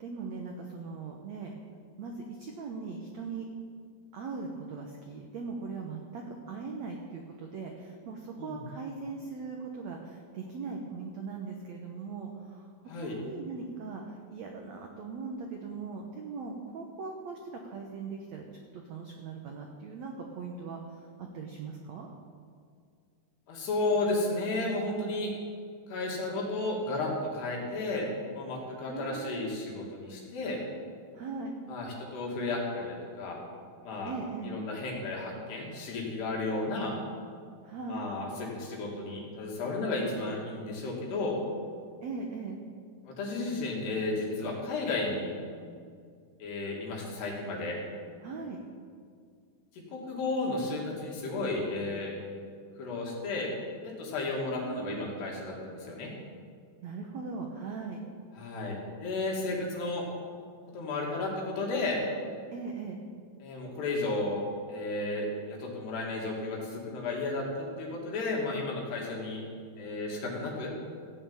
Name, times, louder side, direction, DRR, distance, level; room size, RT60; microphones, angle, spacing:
voice 1, 0.0-1.5 2.0-3.4 4.1-22.1 28.9-29.6 31.1-31.6 34.1-34.6 37.6-38.1 42.0-42.6 48.2-48.6 54.5-55.1 56.8-58.0 62.5-63.0, right 4 dB, 90° right, 1 dB, 1.5 m, -40 dB
voice 2, 23.5-25.3 25.9-28.1 28.3-30.6 31.7-33.4 33.8-34.1 34.4-36.9 37.9-41.4 43.0-45.3 46.4-47.8 49.7-52.1 52.8-53.5 53.8-56.1 58.4-60.0 60.7-62.0 63.4-64.4 64.7-69.4 69.8-70.7, left 2 dB, 70° left, -2 dB, 4.5 m, -33 dB
16.0 x 7.1 x 8.9 m, 2.2 s
omnidirectional pair, 4.9 m